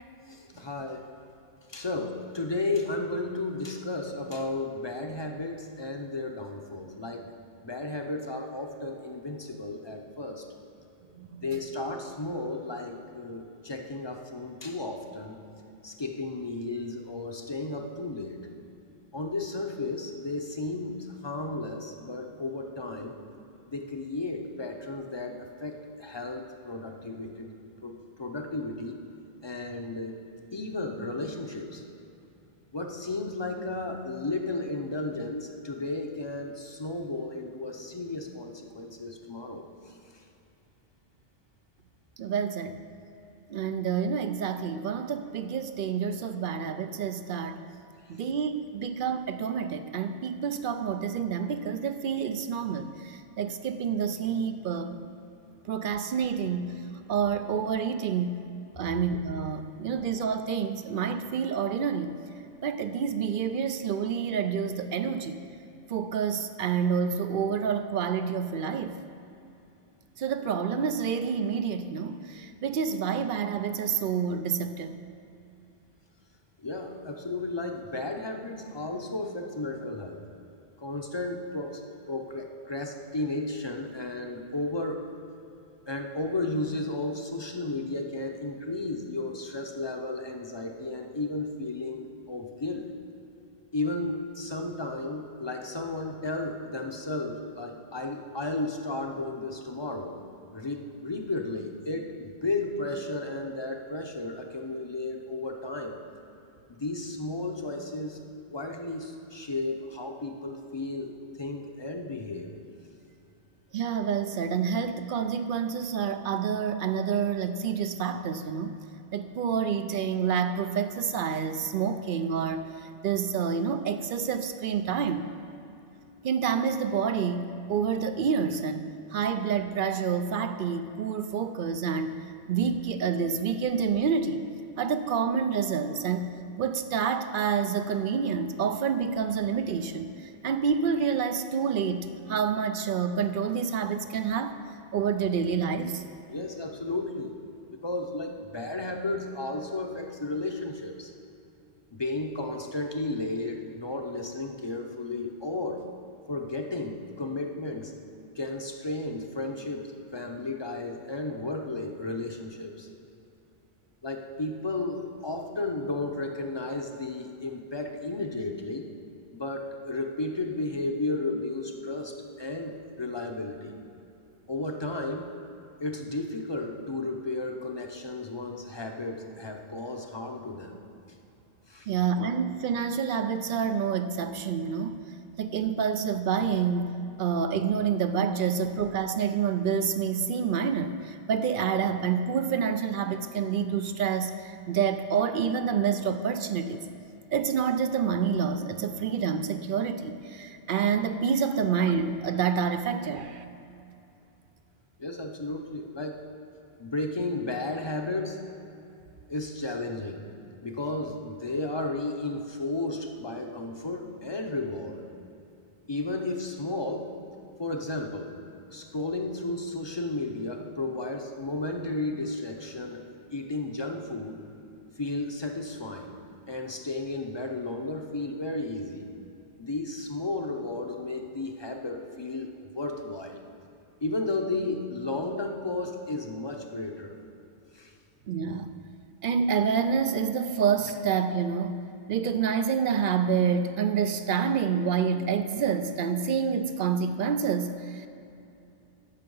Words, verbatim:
Hi. So today I'm going to discuss about bad habits and their downfalls. Like bad habits are often invincible at first. They start small, like uh, checking a phone too often, skipping meals, or staying up too late. On the surface, they seem harmless, but over time, they create patterns that affect health, productivity, pro- productivity, and even relationships. What seems like a little indulgence today can snowball into a serious consequences tomorrow. Well said. And uh, you know, exactly, one of the biggest dangers of bad habits is that they become automatic and people stop noticing them because they feel it's normal. Like skipping the sleep, uh, procrastinating, or overeating. I mean, uh, you know, these all things might feel ordinary, but these behaviors slowly reduce the energy, focus, and also overall quality of life. So the problem is rarely immediate, you know, which is why bad habits are so deceptive. Yeah, absolutely. Like bad habits also affects mental health. Constant pros- procrastination and over and over uses of social media can increase your stress level, anxiety, and even feeling of guilt. Even sometime, like someone tell themselves, like I I'll start doing this tomorrow. Re- repeatedly, it build pressure, and that pressure accumulate over time. These small choices quietly shape how people feel, think, and behave. Yeah, well said. And health consequences are other another like serious factors, you know, like poor eating, lack of exercise, smoking, or this uh, you know excessive screen time can damage the body over the years. And high blood pressure, fatigue, poor focus, and weak uh, this weakened immunity are the common results. And what start as a convenience often becomes a limitation, and people realize too late how much uh, control these habits can have over their daily lives. Yes, absolutely. Because like bad habits also affects relationships. Being constantly late, not listening carefully, or forgetting commitments can strain friendships, family ties, and work la- relationships. Like people often don't recognize the impact immediately, but repeated behavior reduces trust and reliability. Over time, it's difficult to repair connections once habits have caused harm to them. Yeah, and financial habits are no exception, you know, like impulsive buying, uh, ignoring the budgets, or procrastinating on bills may seem minor, but they add up, and poor financial habits can lead to stress, debt, or even the missed opportunities. It's not just the money loss, it's a freedom, security, and the peace of the mind uh, that are affected. Yes, absolutely. Like breaking bad habits is challenging because they are reinforced by comfort and reward. Even if small, for example, scrolling through social media provides momentary distraction, eating junk food feels satisfying, and staying in bed longer feel very easy. These small rewards make the habit feel worthwhile, even though the long term cost is much greater. Yeah. And awareness is the first step, you know, recognizing the habit, understanding why it exists, and seeing its consequences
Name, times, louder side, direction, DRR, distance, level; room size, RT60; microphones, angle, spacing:
voice 1, 0.3-1.1 1.7-7.2 7.6-10.5 11.4-15.4 15.8-18.5 19.1-23.2 23.7-27.5 27.8-29.0 29.4-30.2 30.5-31.8 32.7-40.0 76.6-80.2 80.8-81.8 82.1-85.0 85.9-92.9 93.7-100.2 100.5-106.0 106.7-108.2 108.5-112.5 146.3-147.3 147.8-151.1 151.9-155.8 156.3-157.9 158.4-162.9 164.0-168.9 169.3-173.7 174.5-175.3 175.8-180.8 181.7-181.9 205.0-206.2 206.8-208.4 209.3-210.2 210.6-215.0 215.9-217.1 217.6-218.3 218.7-223.0 223.3-224.4 225.0-226.1 226.5-229.0 229.6-233.4 234.0-237.1 237.7-237.9, left 2 dB, 30° left, 3 dB, 0.7 m, -33 dB
voice 2, 42.2-42.8 43.5-47.6 48.1-55.0 55.7-56.8 57.1-58.4 58.8-62.1 62.6-65.4 65.9-69.0 70.2-74.9 113.7-118.7 119.1-122.7 123.0-125.2 126.2-132.1 132.5-134.5 134.8-136.3 136.6-140.1 140.4-144.6 144.9-146.0 181.9-185.0 185.4-196.8 197.3-203.4 238.3-238.7 239.2-241.8 242.1-248.1, right 7 dB, 60° right, 10 dB, 0.7 m, -28 dB
14.0 x 5.6 x 5.4 m, 2.8 s
omnidirectional pair, 1.1 m